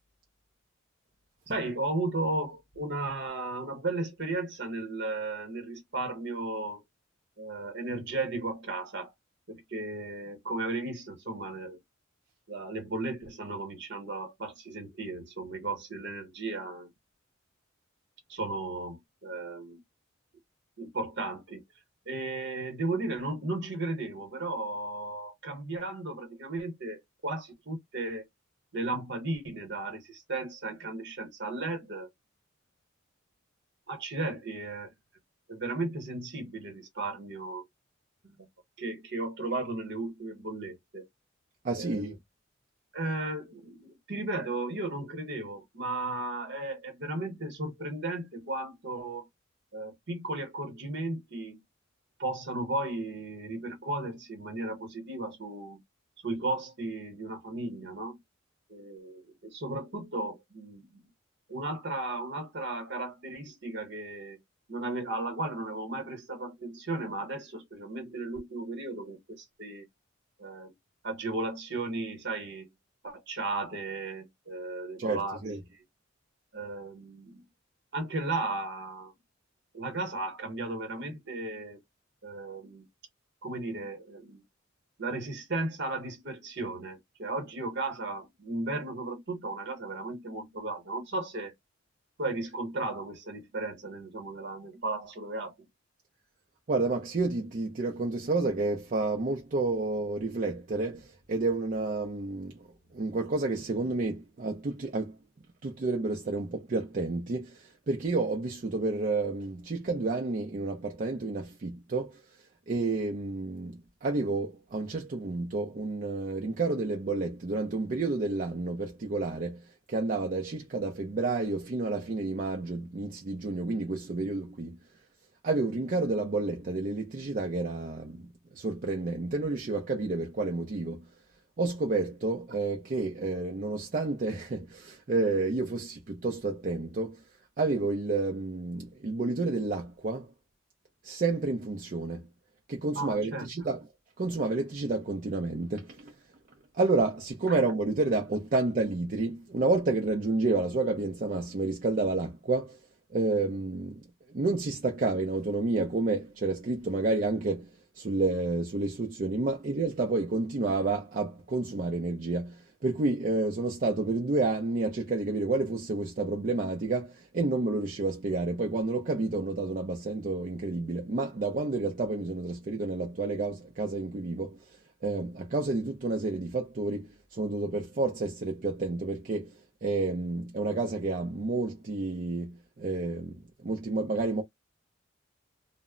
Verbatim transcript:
Sai, ho avuto una, una bella esperienza nel, nel risparmio eh, energetico a casa, perché come avrei visto, insomma, le, la- le bollette stanno cominciando a farsi sentire, insomma, i costi dell'energia sono ehm, importanti. E devo dire, non, non ci credevo, però cambiando praticamente quasi tutte le lampadine da resistenza e incandescenza a L E D, accidenti, è, è veramente sensibile il risparmio eh, che, che ho trovato nelle ultime bollette. Ah Eh, sì? eh, Ti ripeto, io non credevo, ma è, è veramente sorprendente quanto eh, piccoli accorgimenti possano poi ripercuotersi in maniera positiva su- sui costi di una famiglia, no? Eh, e soprattutto mh, un'altra un'altra caratteristica che non ave- alla quale non avevo mai prestato attenzione, ma adesso, specialmente nell'ultimo periodo, con queste eh, agevolazioni, sai, facciate, eh, dei Certo, palazzi. certo. Ehm, Anche là la casa ha cambiato veramente, ehm, come dire, ehm, la resistenza alla dispersione. Cioè, oggi io casa, inverno soprattutto, ho una casa veramente molto calda. Non so se tu hai riscontrato questa differenza nel, diciamo, nella- nel palazzo dove abiti. Guarda Max, io ti, ti- ti racconto questa cosa che fa molto riflettere ed è una- mm, un qualcosa che secondo me a tutti, a tutti dovrebbero stare un po' più attenti, perché io ho vissuto per ehm, circa due anni in un appartamento in affitto e mm, avevo a un certo punto un eh, rincaro delle bollette durante un periodo dell'anno particolare che andava da circa da febbraio fino alla fine di maggio, inizi di giugno, quindi questo periodo qui. Avevo un rincaro della bolletta dell'elettricità che era sorprendente, non riuscivo a capire per quale motivo. Ho scoperto eh, che eh, nonostante eh, io fossi piuttosto attento, avevo il, mm, il bollitore dell'acqua sempre in funzione, che consumava Ah, certo. elettricità, consumava elettricità continuamente. Allora, siccome era un bollitore da ottanta litri, una volta che raggiungeva la sua capienza massima e riscaldava l'acqua, ehm, non si staccava in autonomia come c'era scritto magari anche sulle, sulle istruzioni, ma in realtà poi continuava a consumare energia. Per cui eh, sono stato per due anni a cercare di capire quale fosse questa problematica e non me lo riuscivo a spiegare. Poi quando l'ho capito ho notato un abbassamento incredibile, ma da quando in realtà poi mi sono trasferito nell'attuale caus- casa in cui vivo, eh, a causa di tutta una serie di fattori, sono dovuto per forza essere più attento perché ehm, è una casa che ha molti, ehm, molti ma- magari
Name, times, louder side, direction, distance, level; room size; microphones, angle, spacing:
voice 1, 1.5-6.8 7.4-9.1 9.5-11.8 12.5-16.9 18.3-19.8 20.8-21.6 22.1-28.2 28.7-32.1 33.9-34.9 35.5-37.6 38.2-38.5 38.8-41.1 41.7-42.2 42.9-49.3 49.7-51.6 52.2-55.8 56.2-58.2 58.7-61.0 61.5-64.4 64.7-69.8 70.4-70.7 71.0-72.7 73.0-75.4 76.5-77.4 77.9-79.1 79.7-81.8 82.2-82.9 83.4-84.4 85.0-91.5 92.2-95.7 142.9-143.5 147.5-147.6, right 2 dB, 60° right, 1.0 m, -35 dB
voice 2, 41.6-42.1 75.0-75.6 96.7-102.7 102.9-105.2 105.6-112.2 112.7-124.8 125.4-128.3 128.5-131.1 131.6-137.2 137.6-140.3 141.0-142.2 142.7-143.8 144.2-146.1 146.7-152.8 153.1-154.0 154.3-157.7 158.0-174.6 175.0-179.6 179.8-184.4, right 3 dB, 40° right, 0.4 m, -30 dB
2.0 x 2.0 x 3.6 m
head